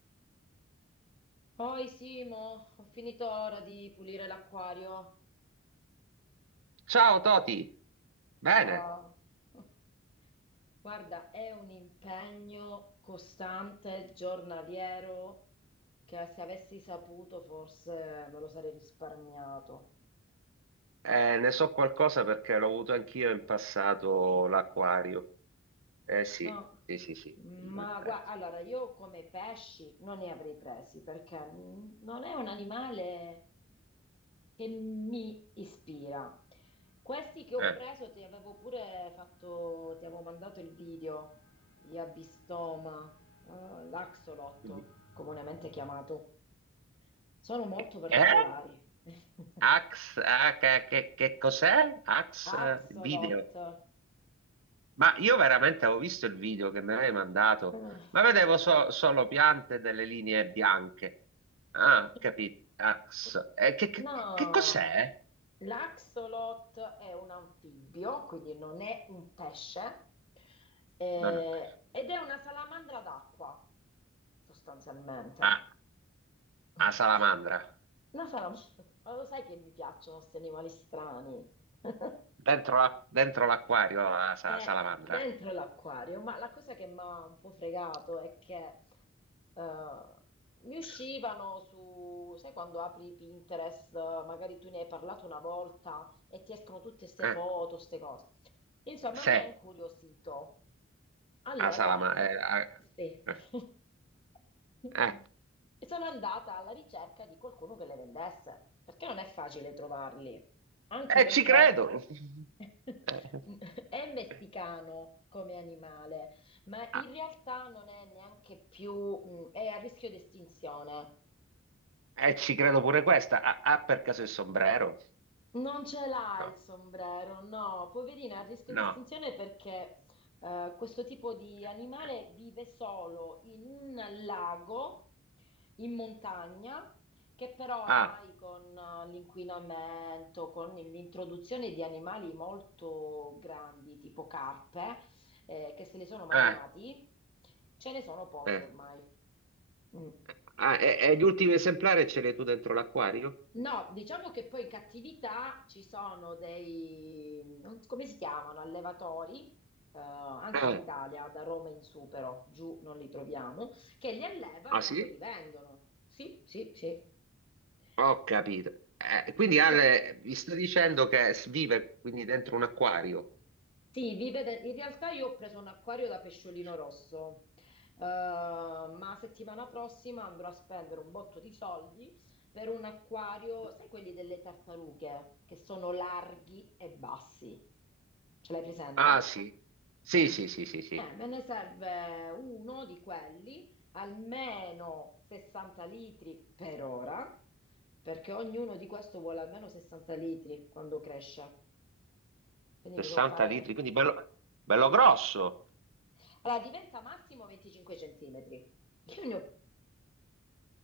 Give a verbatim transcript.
Poi Simo, ho finito ora di pulire l'acquario. Ciao Toti, bene, Ciao. Guarda, è un impegno costante, giornaliero, che se avessi saputo forse me lo sarei risparmiato. Eh, ne so qualcosa perché l'ho avuto anch'io in passato l'acquario. Eh sì, No, sì, sì, sì, in ma guarda, effetti. allora io come pesci non ne avrei presi perché mm, non è un animale che mi ispira. Questi che ho Eh, preso ti avevo pure fatto, ti avevo mandato il video, gli Abistoma, eh, l'axolotl, comunemente chiamato. Sono molto eh? particolari. Ax, ah, che, che- che cos'è? Ax eh, video. Axolotl. Ma io veramente avevo visto il video che mi avevi mandato, ma vedevo so- solo piante e delle linee bianche. Ah, capito. Ax. Eh, che, che- che No, cos'è? l'axolot è un anfibio, quindi non è un pesce, Non ho capito. eh, ed è una salamandra d'acqua, sostanzialmente. Ah, la salamandra. Una salamandra. Ma lo sai che mi piacciono questi animali strani? Dentro la- dentro l'acquario la sa- È salamandra. dentro l'acquario, ma la cosa che mi ha un po' fregato è che eh, mi uscivano su, sai quando apri Pinterest, eh, magari tu ne hai parlato una volta e ti escono tutte queste Eh, foto, queste cose. Insomma, sì, mi ha incuriosito. la Allora, salamandra. Eh, sì. eh, eh, E sono andata alla ricerca di qualcuno che le vendesse, perché non è facile trovarli, anche eh, ci perché credo. Eh, è messicano come animale, ma in ah, realtà non è neanche più, mm, è a rischio di estinzione. eh, ci credo pure questa. Ha, ha per caso il sombrero? Non ce l'ha il No, sombrero, no, poverina, è a rischio di no. estinzione perché eh, questo tipo di animale vive solo in un lago in montagna, che però Ah, ormai con eh, l'inquinamento, con l'introduzione di animali molto grandi, tipo carpe, eh, che se li sono eh, mangiati, ce ne sono pochi eh. ormai. Mm. Ah, e, e gli ultimi esemplari ce li hai tu dentro l'acquario? No, diciamo che poi in cattività ci sono dei, non- come si chiamano, allevatori, eh, anche in Eh, Italia, da Roma in su però, giù non li troviamo, che li ah allevano e poi li sì? vendono. Sì, sì, sì. Ho capito. Eh, quindi Ale mi sta dicendo che s- vive quindi dentro un acquario. Sì, vive de- in realtà io ho preso un acquario da pesciolino rosso, eh, ma settimana prossima andrò a spendere un botto di soldi per un acquario, sai quelli delle tartarughe, che sono larghi e bassi. Ce l'hai Ah presente? sì, sì, sì, sì, sì, Eh, sì. me ne serve uno di quelli, almeno sessanta litri per ora, perché ognuno di questo vuole almeno sessanta litri quando cresce. Quindi mi devo sessanta litri, fare... quindi bello, bello grosso. Allora, diventa massimo venticinque centimetri. Io ne ho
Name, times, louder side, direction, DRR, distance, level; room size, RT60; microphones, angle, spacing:
voice 1, 1.6-5.1 8.5-9.1 9.5-9.7 10.8-15.4 16.1-19.8 26.4-26.7 27.4-33.4 34.6-36.3 37.1-41.3 41.8-43.1 43.4-44.8 45.2-46.2 47.4-48.7 49.1-49.6 52.5-53.8 57.7-58.2 64.0-64.8 65.6-70.0 70.4-70.7 71.0-73.6 74.5-75.5 76.8-76.9 78.1-78.7 79.1-81.4 81.8-82.2 84.5-84.7 85.1-88.7 89.6-90.2 90.6-98.2 98.9-100.5 101.4-102.3 103.0-103.7 104.8-105.2 105.8-108.6 109.0-110.4 110.9-111.7 112.6-121.1 125.5-129.9 130.4-135.0 135.8-136.9 137.4-147.0 147.4-147.5 147.8-149.0 149.9-150.1 153.5-159.5 159.9-165.8 166.1-167.0 169.7-169.8 173.9-182.1 182.5-187.6 188.4-189.2 190.3-190.4 191.0-193.6 193.9-197.3 198.1-201.5 202.8-203.7 206.2-208.6 209.1-209.4, left 2 dB, 25° left, 7 dB, 1.8 m, -42 dB
voice 2, 6.9-7.7 8.4-8.8 21.0-25.2 26.1-26.5 26.9-27.3 27.6-27.8 37.6-37.7 44.6-44.8 48.1-48.5 49.6-52.8 53.0-53.4 55.0-57.7 58.1-61.1 61.7-62.5 62.8-64.0 64.4-65.1 71.2-71.4 75.4-75.6 76.8-77.7 82.5-85.2 97.2-97.4 99.2-99.4 101.6-102.7 104.9-105.1 111.1-112.4 113.1-113.2 116.9-117.0 122.2-124.9 128.7-129.0 137.9-138.1 146.3-146.6 148.5-148.6 150.6-153.3 160.5-160.8 164.7-165.1 168.0-168.6 169.0-173.2 189.0-189.5 190.1-191.0 203.0-204.2 204.7-205.5, right 5 dB, 85° right, 15 dB, 0.8 m, -27 dB
sound 1, 35.4-45.9, equal, 70° left, 4.0 m, -64 dB
23.0 x 7.9 x 4.2 m, 0.41 s
head